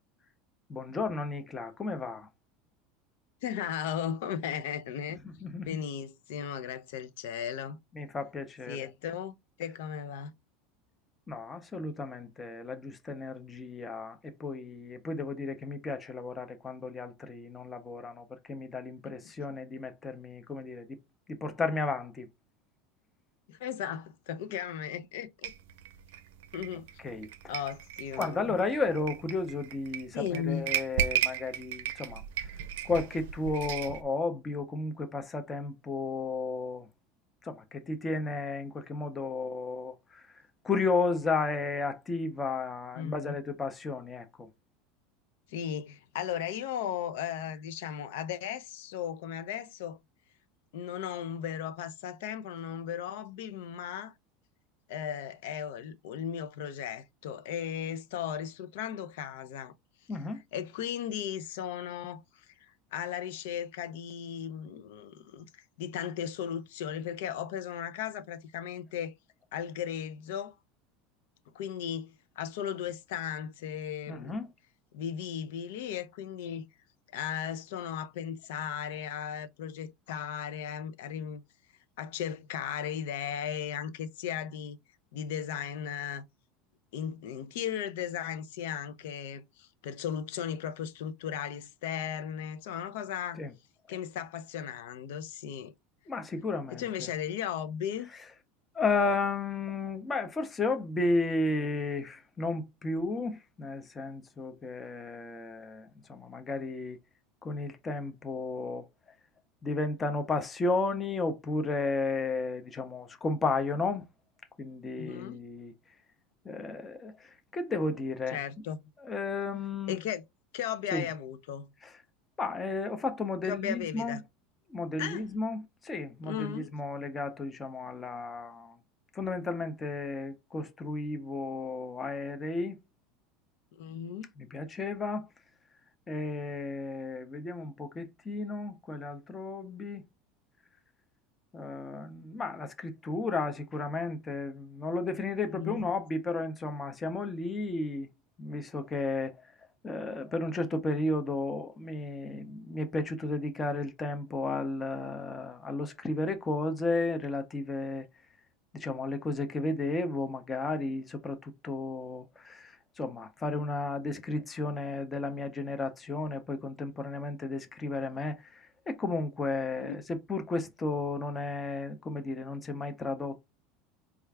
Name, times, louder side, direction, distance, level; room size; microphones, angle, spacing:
voice 1, 0.7-2.3 5.2-5.8 7.9-8.9 11.3-20.9 21.3-22.3 27.0-27.5 28.2-32.5 32.8-36.9 37.4-44.5 60.1-60.4 74.1-74.5 93.4-93.5 96.1-96.9 98.7-107.0 107.4-108.9 109.6-114.1 114.6-115.7 116.4-118.4 119.0-120.0 120.9-121.0 121.8-121.9 122.4-124.2 124.7-128.8 129.1-132.8 134.4-135.3 136.1-140.0 141.5-148.1 148.4-149.4 149.8-158.0 158.7-173.4, left 3 dB, 15° left, 0.5 m, -33 dB
voice 2, 3.4-5.2 5.7-7.8 8.7-10.3 19.0-19.3 23.5-25.5 26.5-26.9 27.5-28.6 30.1-30.7 42.9-43.3 45.5-50.0 50.7-54.1 54.9-59.7 60.5-69.1 69.5-70.5 71.5-74.4 74.9-76.7 77.1-81.4 82.0-84.8 85.1-86.2 86.9-93.4 93.9-95.7 96.7-98.1 115.0-115.4 118.3-118.8 119.9-120.2 120.5-121.7 123.4-124.2 125.0-125.3 126.2-126.7 133.7-134.3 145.5-145.8 169.8-170.0, left 9 dB, 75° left, 0.5 m, -36 dB
sound 1, 25.4-34.0, right 10 dB, 90° right, 0.5 m, -35 dB
4.3 x 2.4 x 3.4 m
supercardioid pair, 165°, 0 cm